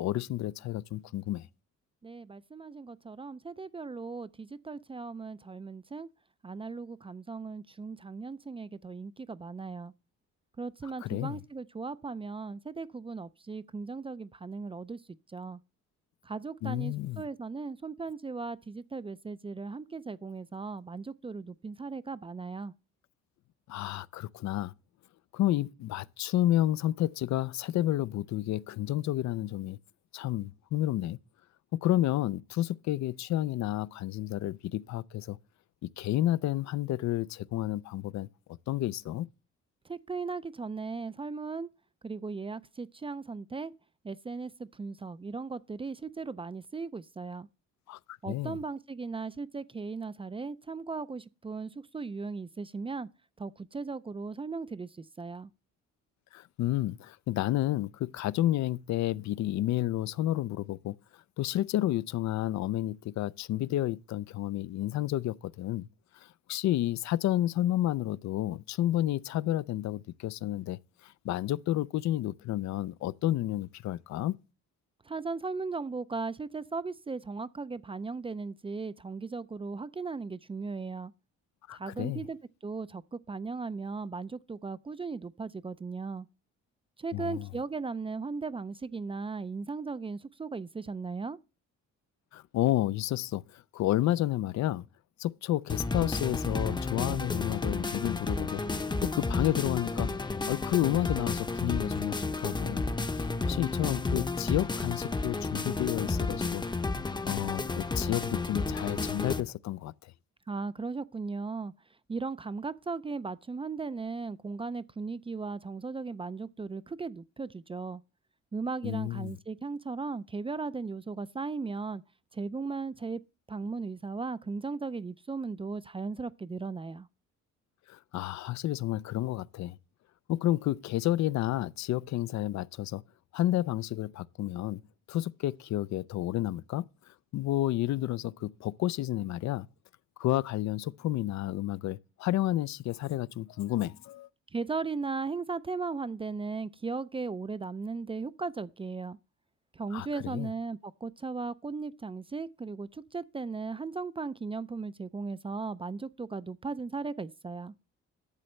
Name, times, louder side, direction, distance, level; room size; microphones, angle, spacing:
voice 1, 0.0-1.5 11.0-11.4 16.6-17.2 23.7-24.7 25.3-29.8 30.1-31.2 31.7-35.4 36.0-38.3 38.7-39.3 47.9-48.6 56.3-61.0 61.4-65.8 66.1-74.4 81.7-82.2 87.1-87.5 92.3-94.8 95.2-100.1 100.5-102.8 103.1-106.6 107.2-110.1 118.8-119.3 127.9-129.8 130.3-133.0 133.3-134.8 135.1-136.9 137.3-139.7 140.2-144.3 149.9-150.5, left 14 dB, 65° left, 0.5 m, -31 dB
voice 2, 2.0-6.1 6.4-9.9 10.6-15.0 15.3-15.6 16.2-22.7 39.8-41.7 42.0-43.7 44.0-47.5 48.2-53.1 53.4-55.5 75.0-81.1 81.7-82.4 82.6-86.3 87.0-91.4 110.5-111.7 112.1-118.0 118.5-122.0 122.3-123.2 123.5-127.1 144.5-149.2 149.7-157.7, right 4 dB, 20° right, 0.4 m, -37 dB
sound 1, 95.7-109.4, left 3 dB, 15° left, 0.7 m, -32 dB
12.0 x 7.6 x 3.1 m
cardioid pair, 90°, 30 cm